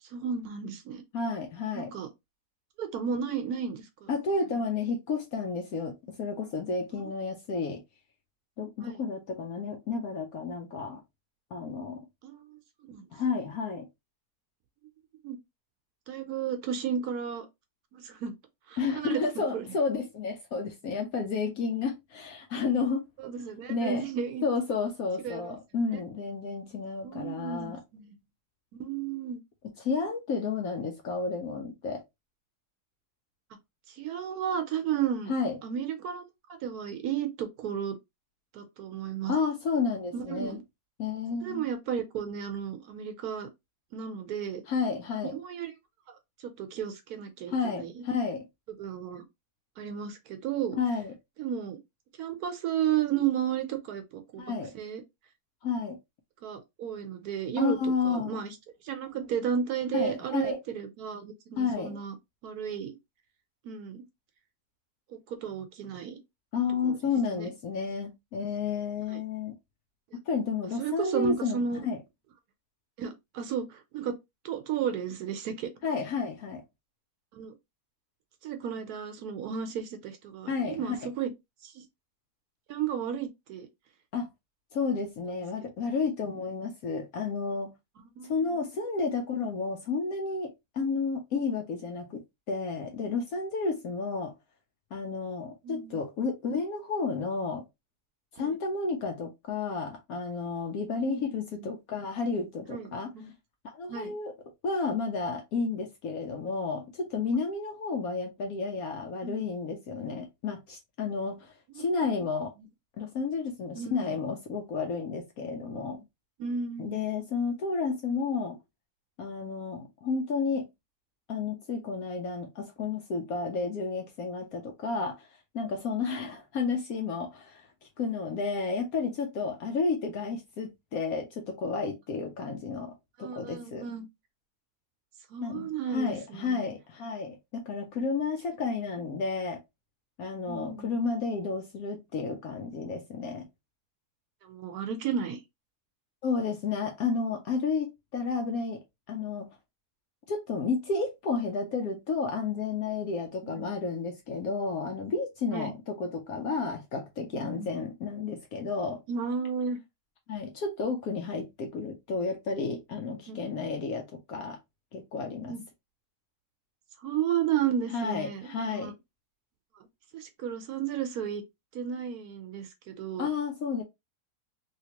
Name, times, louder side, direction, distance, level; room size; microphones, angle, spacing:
voice 1, 0.1-1.0 1.7-2.1 2.8-4.1 6.9-7.0 8.8-9.0 12.2-12.4 12.9-13.1 15.2-15.4 16.1-17.5 17.9-18.3 18.7-19.2 19.5-19.6 23.2-24.4 25.2-25.6 27.0-28.2 28.7-29.4 33.9-35.3 35.6-36.3 36.6-38.0 38.5-39.3 40.1-40.6 41.4-43.5 43.9-44.6 45.2-45.7 46.6-48.0 48.8-49.2 49.8-50.8 51.4-51.8 52.2-54.4 54.7-55.0 56.4-57.8 58.0-58.6 58.8-62.2 62.4-63.0 63.6-64.0 65.1-66.2 66.8-67.0 67.3-67.5 69.1-69.2 70.8-71.8 73.0-74.2 74.4-75.7 77.3-77.5 78.4-81.3 81.6-81.8 82.7-83.7 88.2-88.6 95.6-96.0 98.4-98.5 101.0-101.7 102.7-103.3 103.9-104.2 109.2-109.5 111.8-111.9 113.7-114.1 115.7-116.0 116.4-117.0 133.2-134.1 135.3-136.7 140.5-141.0 144.4-145.4 153.4-153.7 155.5-155.7 157.3-157.7 159.1-159.8 163.3-163.4 165.5-165.6 167.0-168.9 170.1-171.4 171.7-173.3, right 8 dB, 75° right, 1.1 m, -33 dB
voice 2, 1.1-1.9 4.1-7.8 8.6-11.0 11.5-12.0 13.1-13.9 18.8-23.0 23.7-24.0 24.4-27.8 29.8-32.0 35.3-35.6 39.3-40.6 41.0-41.7 44.7-45.4 47.5-48.5 50.7-51.1 54.4-54.7 55.6-56.0 57.6-58.4 59.9-60.6 61.6-62.0 66.5-69.6 70.3-72.0 75.8-76.6 80.5-81.0 84.1-84.3 84.7-87.7 88.3-92.2 92.5-94.3 94.9-97.6 98.3-103.1 103.6-104.3 104.6-112.5 113.0-116.0 116.8-118.6 119.2-120.7 121.3-125.3 125.5-127.7 128.0-132.9 133.2-133.8 135.4-139.6 140.2-143.5 146.2-149.6 150.3-159.0 160.3-164.6 164.9-165.5 167.9-168.9 173.2-173.8, left 4 dB, 70° left, 1.1 m, -31 dB
3.1 x 2.8 x 2.8 m
omnidirectional pair, 1.7 m